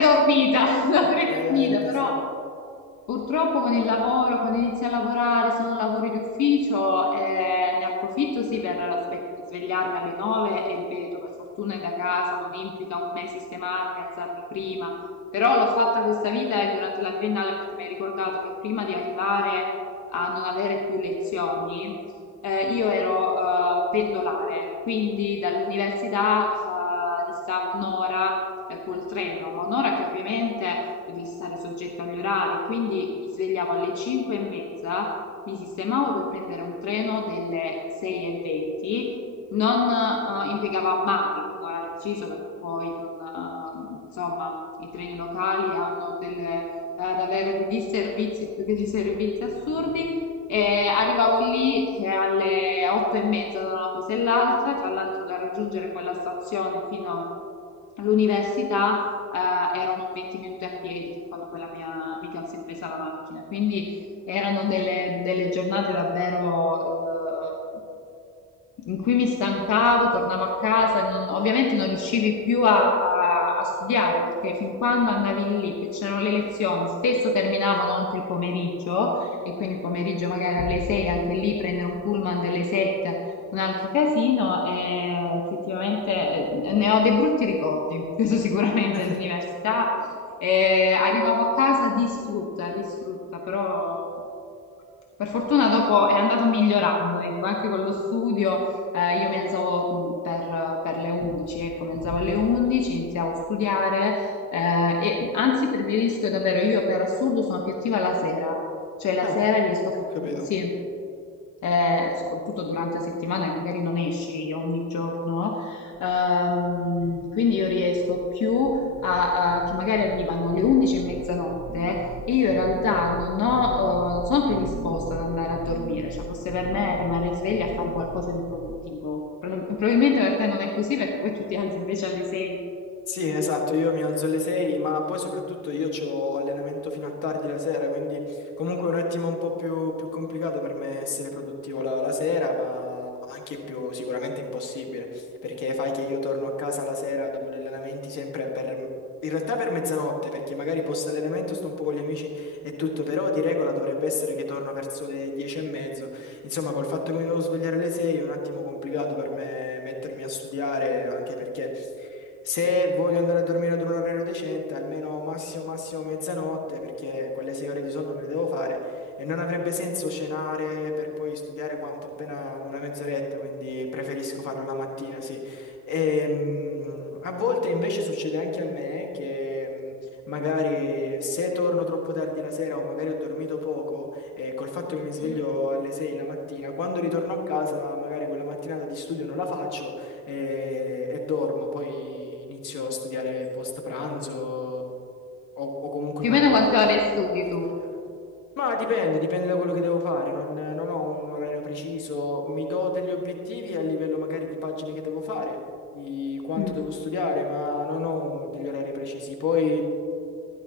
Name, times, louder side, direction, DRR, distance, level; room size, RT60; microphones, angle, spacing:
voice 1, 0.0-2.1 3.1-9.2 9.5-11.3 11.6-14.9 15.3-19.7 20.1-21.9 22.4-28.4 28.7-30.8 31.1-35.1 35.5-37.8 38.0-39.1 39.5-44.5 44.9-46.6 47.0-50.2 50.5-57.2 58.0-59.0 59.3-61.0 61.3-63.9 64.3-67.5 68.9-83.2 83.5-90.1 90.4-94.1 95.2-108.6 109.0-110.7 111.6-132.6 185.2-185.4 196.2-197.7 206.6-206.8, left 4 dB, 70° left, 1 dB, 1.2 m, -25 dB
voice 2, 1.3-1.9 88.9-89.2 109.2-109.3 110.1-110.5 133.1-148.9 149.2-179.9 180.3-195.0 195.6-196.7 198.6-205.6 205.9-209.8, left 3 dB, 90° left, 2 dB, 1.6 m, -29 dB
sound 1, 115.9-116.2 116.5-117.2 117.5-118.2 118.5-128.7, right 4 dB, 35° right, 1.1 m, -39 dB
16.0 x 12.0 x 2.8 m, 2.6 s
cardioid pair, 90°, 30 cm